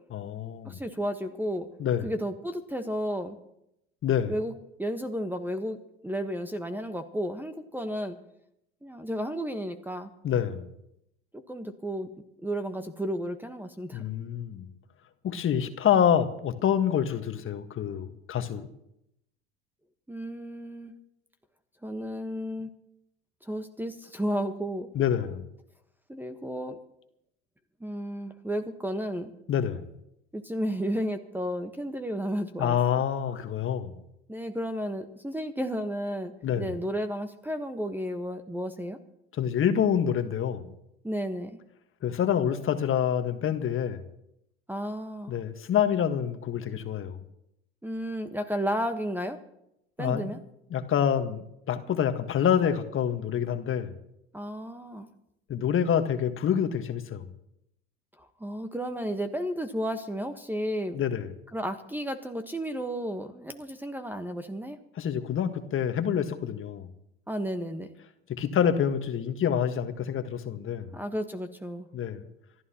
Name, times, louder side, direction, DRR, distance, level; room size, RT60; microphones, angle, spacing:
voice 1, 0.1-0.8 1.8-2.1 4.0-4.3 10.2-10.7 13.9-14.7 15.2-18.7 24.9-25.4 29.5-29.9 32.6-33.9 36.4-36.7 39.4-40.7 42.0-44.0 45.3-47.2 50.0-50.3 50.7-53.9 55.5-57.2 60.9-61.3 65.0-66.9 68.3-70.9 71.9-72.3, left 8 dB, 40° left, 8 dB, 1.5 m, -27 dB
voice 2, 0.6-1.7 2.0-3.4 4.3-4.5 4.8-5.8 6.0-8.2 8.8-10.1 11.5-12.1 12.4-14.0 20.1-20.9 21.8-22.7 23.4-24.9 26.1-26.8 27.8-29.3 30.3-32.8 34.3-39.0 41.0-41.6 44.7-45.4 47.8-49.4 50.0-50.4 54.3-55.1 58.2-61.0 61.5-64.8 67.3-67.9 70.9-71.9, equal, 5° right, 8 dB, 1.2 m, -33 dB
26.0 x 12.5 x 3.0 m, 0.81 s
hypercardioid pair, 75°, 33 cm